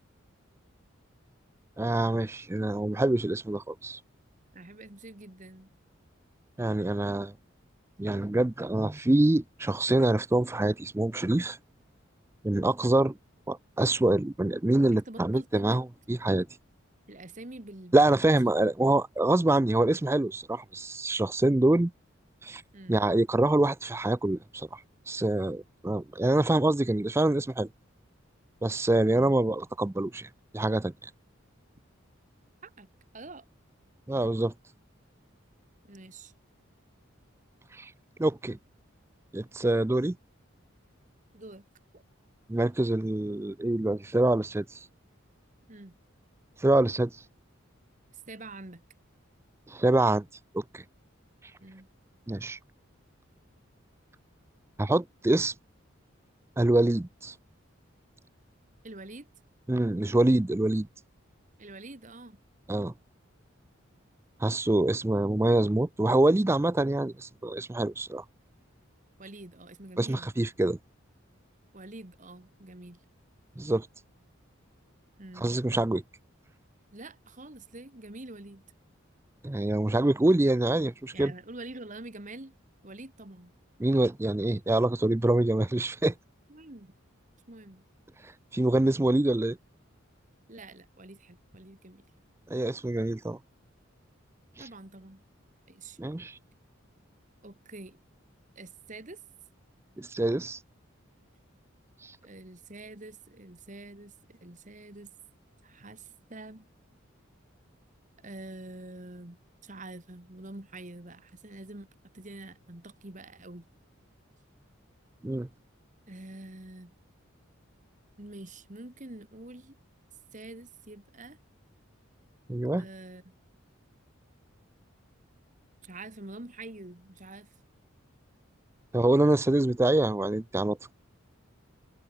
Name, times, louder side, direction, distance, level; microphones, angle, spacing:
voice 1, 1.8-4.0 6.6-7.3 8.0-11.6 12.4-13.2 13.5-16.5 17.9-21.9 22.4-22.6 22.9-24.8 25.1-27.7 28.6-30.3 30.5-31.1 34.1-34.5 37.7-37.9 38.2-38.6 39.3-40.2 42.5-44.9 46.6-47.1 49.7-50.3 50.5-50.8 52.3-52.6 54.8-55.5 56.6-57.3 59.7-60.9 62.7-62.9 64.4-68.2 70.0-70.8 73.6-73.9 75.4-76.0 79.4-81.3 83.8-86.1 88.5-89.6 92.5-93.4 94.6-94.7 96.0-96.4 100.0-100.6 102.0-102.2 115.2-115.5 122.5-122.8 128.9-130.9, right 1 dB, 10° right, 0.4 m, -25 dB
voice 2, 4.5-5.7 14.9-15.8 17.1-18.0 22.7-23.1 29.1-29.4 32.6-32.9 33.1-33.4 35.9-36.3 41.3-41.6 41.9-42.0 45.7-45.9 48.3-48.8 51.6-51.9 58.8-59.3 61.6-62.4 69.2-70.3 71.7-73.0 75.2-75.5 76.9-78.6 81.1-82.5 82.8-83.5 86.5-86.9 87.5-87.8 90.5-92.0 94.6-95.2 95.7-96.0 97.4-98.0 98.5-99.2 102.2-105.1 105.6-106.7 108.2-111.9 112.1-113.6 116.1-116.9 118.2-119.8 120.3-121.4 122.8-123.2 125.8-127.5, right 2 dB, 35° right, 1.8 m, -46 dB
head